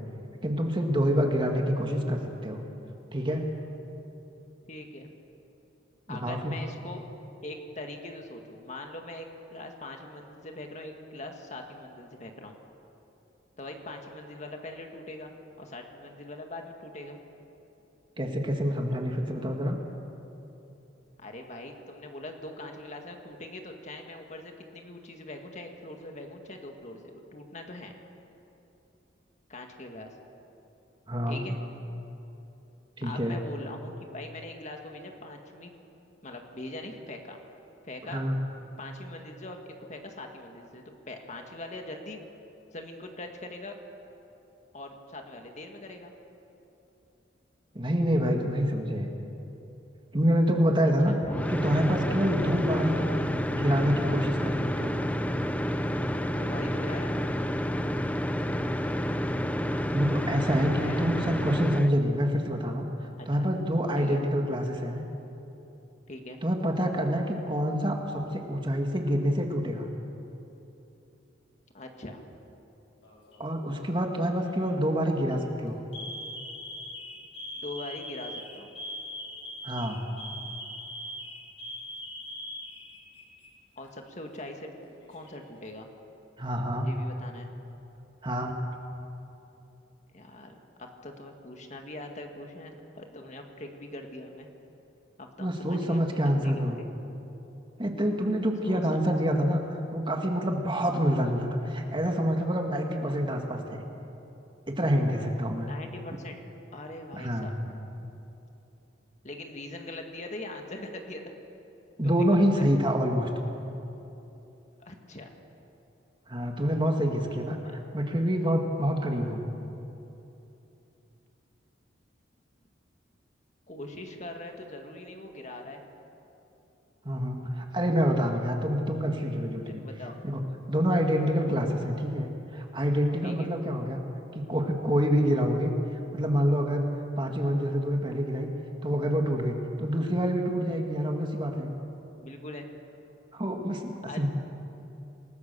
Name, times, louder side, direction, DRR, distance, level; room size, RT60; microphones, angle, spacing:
voice 1, 0.4-2.6 3.1-3.4 6.1-6.5 18.2-19.8 31.1-31.4 33.0-33.4 38.1-38.4 47.7-49.1 50.1-51.1 51.5-53.1 53.5-55.0 59.9-62.9 63.3-65.0 66.4-69.9 73.4-75.8 79.6-80.0 86.4-86.9 88.2-88.5 95.4-96.8 97.8-99.6 99.9-103.8 104.7-105.7 107.2-107.5 112.0-113.3 116.3-117.6 117.9-119.4 127.0-129.8 130.2-130.4 130.7-134.0 134.3-135.7 136.1-136.9 137.2-138.5 138.8-141.7 143.3-144.3, equal, 25° right, 2 dB, 2.0 m, -27 dB
voice 2, 4.7-5.1 6.1-7.0 7.4-12.6 13.6-15.3 15.6-17.2 21.2-27.9 29.5-30.2 31.3-31.6 33.0-35.7 36.2-37.4 37.8-38.2 38.8-42.2 42.7-43.7 44.7-46.1 51.0-51.2 56.2-57.2 60.7-61.0 63.2-63.5 63.9-64.2 66.1-66.4 71.7-72.2 77.5-78.7 83.8-84.7 85.1-85.9 86.8-87.5 90.1-94.5 95.2-96.9 98.6-99.1 105.6-106.4 106.7-107.5 109.2-111.3 112.0-112.4 114.8-115.3 117.4-117.8 123.7-125.8 129.7-130.2 133.2-133.5 142.2-142.7 144.1-144.3, left 1 dB, 40° left, 3 dB, 1.9 m, -42 dB
sound 1, 51.2-61.9, equal, 10° left, 0.7 m, -29 dB
Alarm, 73.0-73.5 74.4-74.7 75.2-75.4 75.9-83.5 83.8-83.9 84.8-85.5, equal, 85° left, 5.6 m, -41 dB
27.5 x 19.0 x 6.9 m, 2.9 s
head